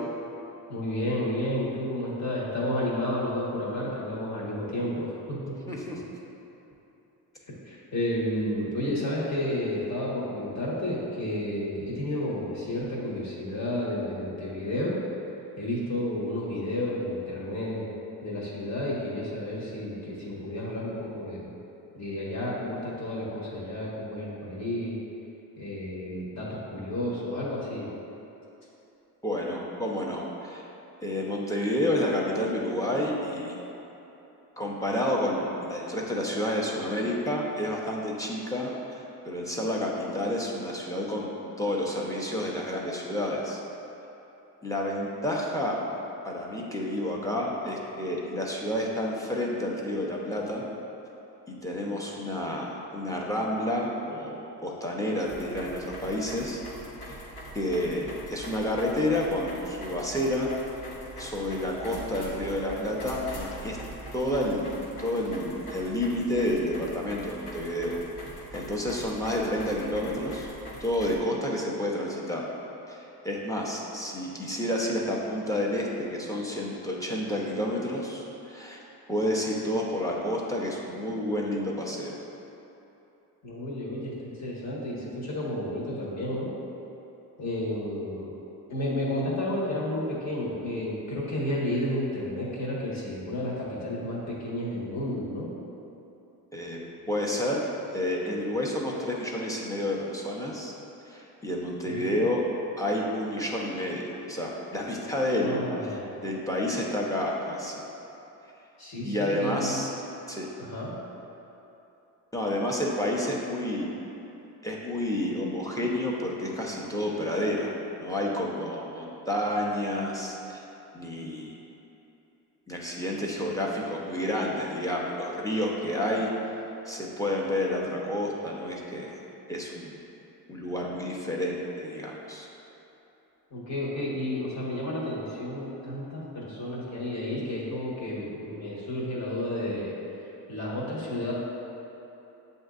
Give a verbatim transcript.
Muy bien, muy bien. ¿Y tú cómo estás? Estamos animados los dos por hablar, que hablamos al mismo tiempo. Em, oye, ¿sabes qué? Estaba por comentarte que he tenido cierta curiosidad de, de, de video. He visto unos videos en internet de la ciudad y quería saber si, que, si me podías hablar un poco de, de allá, cómo está toda la cosa allá, cómo es el país, eh, datos curiosos, algo así. Bueno, cómo no. Eh, Montevideo es la capital de Uruguay y comparado con el resto de las ciudades de Sudamérica es bastante chica, pero al ser la capital es una ciudad con todos los servicios de las grandes ciudades. La ventaja para mí que vivo acá es que la ciudad está enfrente al Río de la Plata y tenemos una, una rambla o costanera, dirían en otros países, que es una carretera con su acera sobre la costa del Río de la Plata y es todo el, todo el el límite del departamento de Montevideo. Entonces son más de treinta kilómetros, todo de costa que se puede transitar. Es más, si quisieras ir hasta Punta del Este, que son ciento ochenta kilómetros, puedes ir todos por la costa, que es un muy buen lindo paseo. Oye, oye, está interesante y se escucha como bonito también, ¿no? Eh, me, me comentaste algo de que era muy pequeño. Eh, creo que había leído en internet que era que sí, una de las capitales más pequeñas del mundo, ¿no? Eh, puede ser, eh, en Uruguay somos tres millones y medio de personas y en Montevideo hay un millón y medio. O sea, la mitad del, Ah, ya. del país está acá casi. Sí, Y sí, que... además, sí, Ajá. no, además el país es muy, es muy homogéneo porque es casi todo pradera. No hay como montañas ni, ni accidentes geográficos muy grandes, digamos. Los ríos que hay se pueden ver en la otra costa, no es que es un, un lugar muy diferente, digamos. Ok, ok, y o sea, me llama la atención tantas personas que hay ahí que es como que me surge la duda de la otra ciudad.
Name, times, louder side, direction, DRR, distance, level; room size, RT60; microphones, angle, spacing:
voice 1, 0.7-5.7 7.6-14.9 15.6-17.9 18.2-21.5 21.9-25.0 25.6-27.9 83.4-86.5 87.4-88.3 88.7-95.5 101.8-102.3 105.3-106.1 108.8-109.9 110.6-111.0 133.5-139.9 140.2-141.3, left 1 dB, 40° left, -6 dB, 1.4 m, -31 dB
voice 2, 5.7-6.0 29.2-30.6 31.0-33.6 34.6-43.6 44.6-45.8 46.2-50.6 51.5-56.6 57.0-57.2 57.5-60.5 61.2-63.8 64.1-68.0 68.5-70.5 70.8-72.4 72.9-78.8 79.1-82.2 96.5-96.8 97.1-97.6 97.9-100.7 101.1-102.4 102.8-107.8 109.0-109.9 110.3-110.5 112.3-113.9 114.6-117.7 118.0-120.6 120.9-121.5 122.7-126.3 126.9-129.2 129.5-129.9 130.5-132.5, left 1 dB, 10° left, -3 dB, 0.7 m, -30 dB
sound 1, 55.2-71.2, equal, 70° left, 1.0 m, -42 dB
7.3 x 2.7 x 2.5 m, 3.0 s
supercardioid pair, 75°, 40 cm